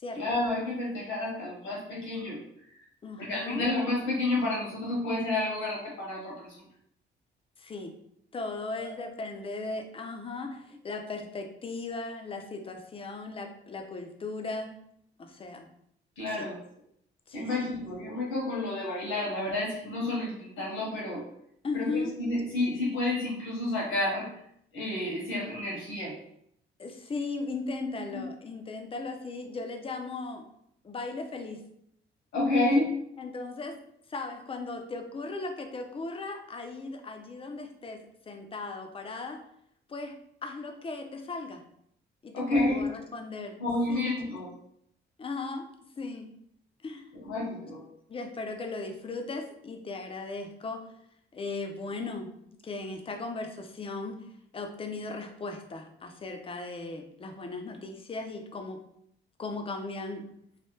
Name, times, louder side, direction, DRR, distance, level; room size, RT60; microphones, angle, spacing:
voice 1, 0.1-2.4 2.7-2.8 3.2-6.6 8.7-9.0 16.2-16.6 17.3-21.2 21.7-24.3 24.7-26.1 27.8-28.2 32.3-33.0 42.3-42.9 43.6-44.5 47.1-47.8, left 2 dB, 85° left, -4 dB, 1.4 m, -30 dB
voice 2, 3.0-3.6 7.6-7.9 8.3-14.8 15.2-15.7 16.4-16.5 17.3-17.7 21.6-22.1 26.8-30.4 30.8-31.6 33.2-33.8 34.1-38.0 38.3-39.4 39.9-40.1 40.4-41.6 42.2-43.6 43.9-44.1 45.2-45.6 46.0-46.3 46.8-47.1 48.1-50.8 51.3-52.3 52.6-54.3 54.5-58.8 59.4-60.2, left 3 dB, 30° left, 5 dB, 0.5 m, -37 dB
3.2 x 2.3 x 3.1 m, 0.71 s
cardioid pair, 90°, 20 cm